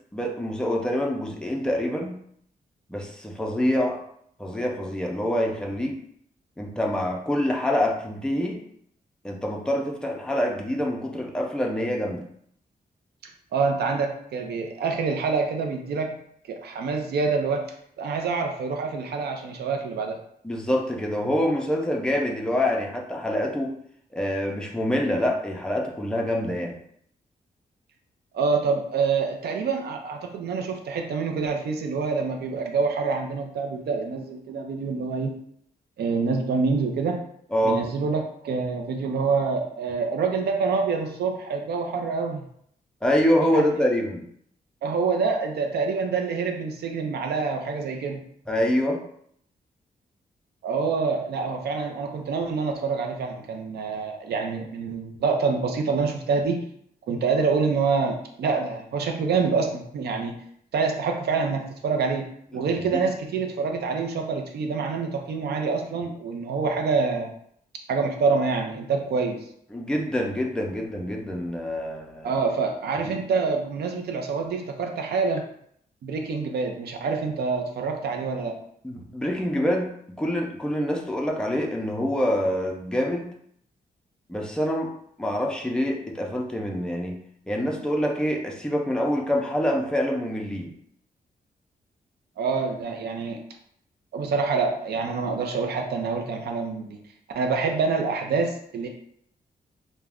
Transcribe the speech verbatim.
ب- مس- هو تقريبا جزئين تقريبا، بس فظيع فظيع فظيع، اللي هو هيخليك انت مع كل حلقة بتنتهي انت مضطر تفتح الحلقة الجديدة من كتر القفلة ان هي جامدة. اه انت عندك بي- اخر الحلقه كده بيديلك حماس زياده، اللي هو انا عايز اعرف، فيروح قافل الحلقه عشان يشوقك اللي بعدها. بالظبط كده، وهو مسلسل جامد اللي هو يعني حتى حلقاته آه، مش مملة، لا هي حلقاته كلها جامدة يعني. اه طب آه تقريبا أع- اعتقد ان انا شفت حته منه كده على الفيس، اللي هو لما بيبقى الجو حر عندنا وبتاع بيبدا ينزل كده فيديو اللي هو ايه، آه، الناس بتوع الميمز وكده اه بينزلوا لك آه فيديو اللي هو آه الراجل ده كان ابيض الصبح الجو حر قوي. ايوه هو ده حد تقريبا. هو ده ده تقريبا ده اللي هرب من السجن بمعلقه او حاجه زي كده. ايوه اه لا هو فعلا انا كنت ناوي ان انا اتفرج عليه فعلا، كان آه، يعني من من اللقطه البسيطه اللي انا شفتها دي كنت قادر اقول ان هو لا ده هو شكله جامد اصلا يعني، بتاع يستحق فعلا انك تتفرج عليه. وغير كده ناس كتير اتفرجت عليه وشكرت فيه، ده معناه ان تقييمه عالي اصلا وان هو حاجه حاجه محترمه يعني، انتاج كويس. جدا جدا جدا جدا اه آه، فعارف انت، بمناسبه العصابات دي افتكرت حاجه، بريكنج باد، مش عارف انت اتفرجت عليه ولا لا. بريكنج باد كل كل الناس تقول لك عليه ان هو جامد، بس انا ما اعرفش ليه اتقفلت منه يعني. يعني الناس تقول لك ايه، سيبك من اول كام حلقة فعلا مملين. اه لا يعني بصراحة لا، يعني أنا ما أقدرش أقول حتى إن أول كام حلقة مملين. أنا بحب أنا الأحداث اللي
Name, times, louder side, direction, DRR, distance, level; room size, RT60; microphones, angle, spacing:
voice 1, 0.1-2.2 2.9-4.0 4.4-6.0 6.6-8.6 9.2-12.2 20.4-23.8 24.1-26.8 37.5-37.8 43.0-44.2 48.5-49.0 62.9-63.0 69.7-72.4 73.0-73.2 78.8-83.3 84.3-87.2 87.5-90.7, equal, 5° left, 0 dB, 0.4 m, -26 dB
voice 2, 13.5-16.2 16.5-17.6 18.0-20.2 28.3-35.3 36.0-37.2 37.6-42.5 43.5-43.7 44.8-48.2 50.6-56.6 57.1-60.4 60.7-67.3 67.9-69.4 72.2-75.4 76.0-78.6 92.4-93.4 94.1-97.0 97.4-98.9, right 4 dB, 80° right, 3 dB, 0.4 m, -26 dB
2.3 x 2.1 x 3.4 m, 0.67 s
wide cardioid pair, 115°, 16 cm